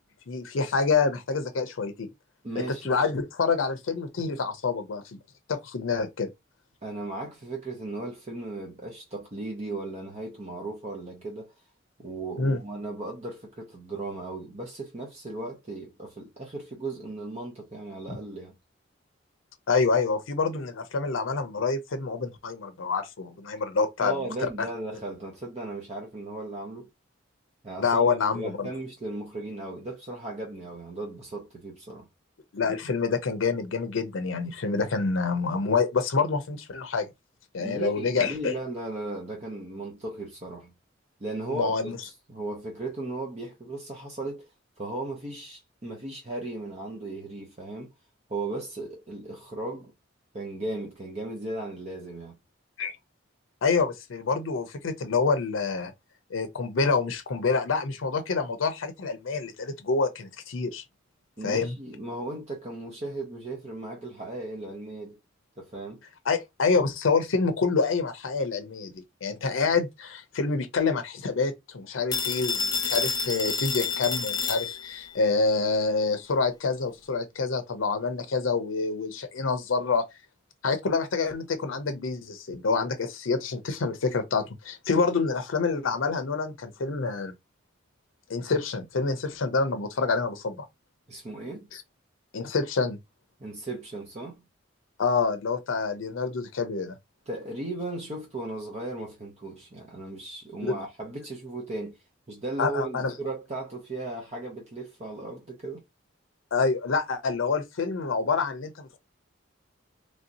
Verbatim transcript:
في في حاجه محتاجه ذكاء شويتين. انت ماشي. بتبقى قاعد بتتفرج على الفيلم بتهري اعصابك بقى عشان تاكل في دماغك كده. انا معاك في فكرة ان هو الفيلم ما يبقاش تقليدي ولا نهايته معروفة ولا كده، و... امم وانا بقدر فكرة الدراما قوي، بس في نفس الوقت يبقى في الاخر في جزء من المنطق يعني على الاقل يعني. ايوه ايوه، وفي برضو من الافلام اللي عملها من قريب فيلم اوبنهايمر، لو عارفه اوبنهايمر اللي هو بتاع اه ده المخترع. ده دخلت، انا تصدق انا مش عارف ان هو اللي عامله يعني ده اصلا. هو اللي عامله برضو. الافلام مش للمخرجين قوي، ده بصراحة عجبني قوي يعني، ده اتبسطت فيه بصراحة. لا الفيلم ده كان جامد جامد جدا يعني. الفيلم ده كان مو... بس برضه ما فهمتش منه حاجه يعني. لو ليه رجع ليه لا لا لا، ده كان منطقي بصراحة، لأن ما هو هو المس... بص هو فكرته إن هو بيحكي قصة حصلت، فهو مفيش مفيش هري من عنده يهريه، فاهم؟ هو بس الإخراج كان جامد، كان جامد زيادة عن اللازم يعني. ايوه بس برضه فكره اللي هو ال- آه، قنبله ومش قنبله، لا مش موضوع كده، موضوع الحاجات العلميه اللي اتقالت جوه كانت كتير. فاهم؟ ماشي، ما هو أنت كمشاهد مش هيفرق معاك الحقائق العلمية دي، أنت فاهم؟ أي... ايوه بس هو الفيلم كله قايم على الحقيقه العلميه دي يعني. انت قاعد فيلم بيتكلم عن حسابات ومش عارف ايه ومش عارف آه، فيزياء كم ومش عارف آه سرعه كذا وسرعه كذا. طب لو عملنا كذا و- وشقينا الذره، حاجات كلها محتاجه ان انت يكون عندك بيزس اللي هو عندك اساسيات عشان تفهم الفكره بتاعته. في برضه من الافلام اللي عملها نولان كان فيلم انسبشن. فيلم انسبشن ده أنا لما بتفرج عليه انا بصدع. اسمه إيه؟ انسبشن. انسبشن صح؟ اه اللي هو بتاع ليوناردو دي كابريو ده. تقريبا شفته وانا صغير ما فهمتوش يعني، انا مش وما حبيتش اشوفه تاني. مش ده اللي هو انا انا الصورة بتاعته فيها حاجة بتلف على الارض كده؟ ايوه لا اللي هو الفيلم عباره عن ان انت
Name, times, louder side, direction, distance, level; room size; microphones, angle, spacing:
voice 1, 0.3-2.1 2.9-5.2 5.5-6.3 12.4-12.6 18.1-18.2 19.7-24.1 24.6-24.7 27.8-28.7 32.5-37.1 37.5-38.5 41.5-41.9 52.8-52.9 53.6-55.9 56.3-60.8 61.4-61.7 66.3-68.9 69.2-80.0 80.6-87.3 88.3-90.7 91.7-91.8 92.3-93.0 95.0-97.0 100.6-100.7 102.6-103.1 106.5-109.0, left 4 dB, 85° left, 0.5 m, -27 dB
voice 2, 2.4-2.9 6.8-11.5 12.0-18.5 24.0-26.9 27.6-32.1 37.6-40.7 41.2-44.5 44.8-47.9 48.3-49.9 50.3-52.4 61.4-65.2 65.6-66.0 91.1-91.7 93.4-94.4 97.3-102.0 102.3-105.8, right 2 dB, 35° right, 0.6 m, -36 dB
Telephone, 72.1-75.1, left 5 dB, 20° left, 0.4 m, -29 dB
3.1 x 2.7 x 2.7 m
head